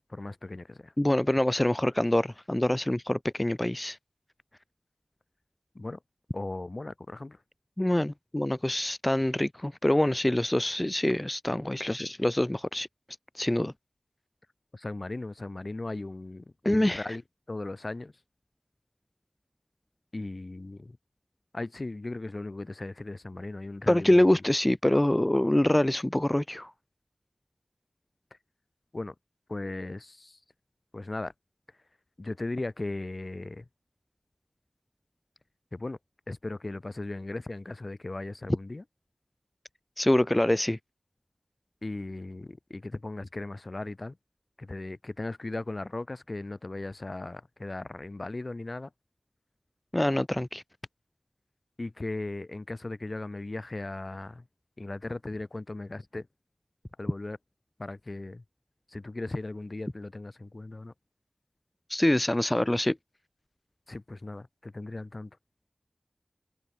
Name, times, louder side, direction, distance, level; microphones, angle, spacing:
voice 1, 0.0-0.9 5.7-6.0 6.3-7.4 14.7-17.2 17.5-18.1 20.1-21.0 21.5-24.4 28.9-29.1 29.5-30.4 30.9-31.3 32.2-33.6 35.7-36.0 36.3-38.8 41.8-44.2 44.6-48.9 51.8-54.4 54.8-56.3 57.0-57.4 57.8-58.4 58.9-60.9 63.9-65.3, left 2 dB, 50° left, 1.7 m, -37 dB
voice 2, 1.0-4.0 7.8-12.9 13.3-13.7 16.6-17.1 23.9-26.7 40.0-40.8 49.9-50.6 61.9-63.0, left 1 dB, 20° left, 1.0 m, -25 dB
cardioid pair, 40°, 0 cm